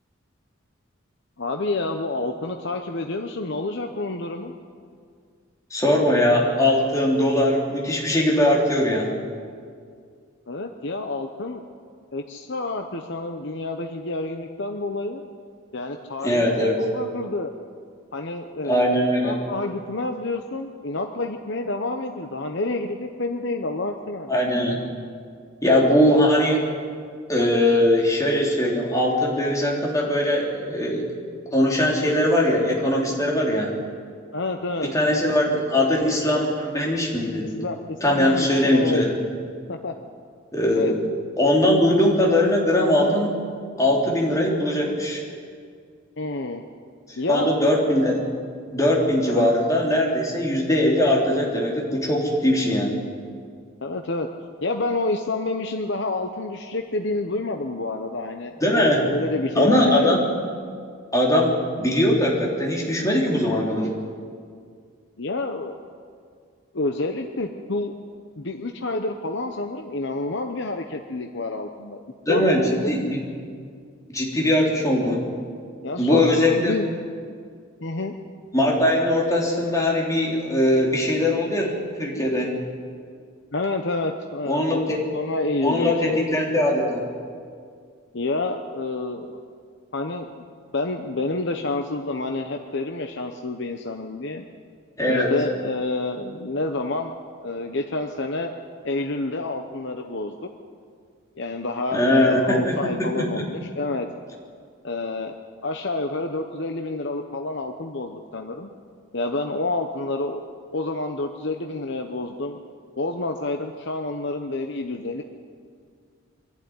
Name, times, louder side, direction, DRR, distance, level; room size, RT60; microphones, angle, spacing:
voice 1, 1.4-4.5 10.5-11.6 12.1-15.3 15.7-17.5 18.1-18.9 19.2-24.3 34.3-34.9 37.4-39.0 39.7-39.9 40.7-40.9 46.2-46.6 47.2-47.5 49.3-49.5 53.8-54.3 54.6-60.2 65.2-65.8 66.7-67.9 68.4-72.0 72.3-72.4 72.8-72.9 75.8-76.9 77.8-78.1 83.5-86.2 88.1-89.4 89.9-90.3 90.7-94.4 95.1-97.1 97.4-98.5 98.8-100.5 101.4-104.1 104.8-105.3 105.6-108.7 109.1-110.4 110.7-112.6 113.0-115.2, left 2 dB, 55° left, 4 dB, 1.0 m, -28 dB
voice 2, 5.7-9.1 16.2-16.8 18.6-19.3 24.3-24.8 25.6-26.6 27.3-31.1 31.5-33.7 34.9-37.5 38.0-39.2 40.5-41.0 41.4-43.3 43.8-45.2 47.3-48.3 48.7-53.0 58.6-59.1 59.6-60.2 61.1-63.9 72.3-72.6 72.9-73.2 74.1-75.2 76.0-76.8 78.5-81.7 82.0-82.5 84.5-85.0 85.6-87.0 95.0-95.3 101.9-103.2, left 1 dB, 15° left, -2 dB, 3.5 m, -20 dB
24.0 x 12.0 x 9.6 m, 2.1 s
head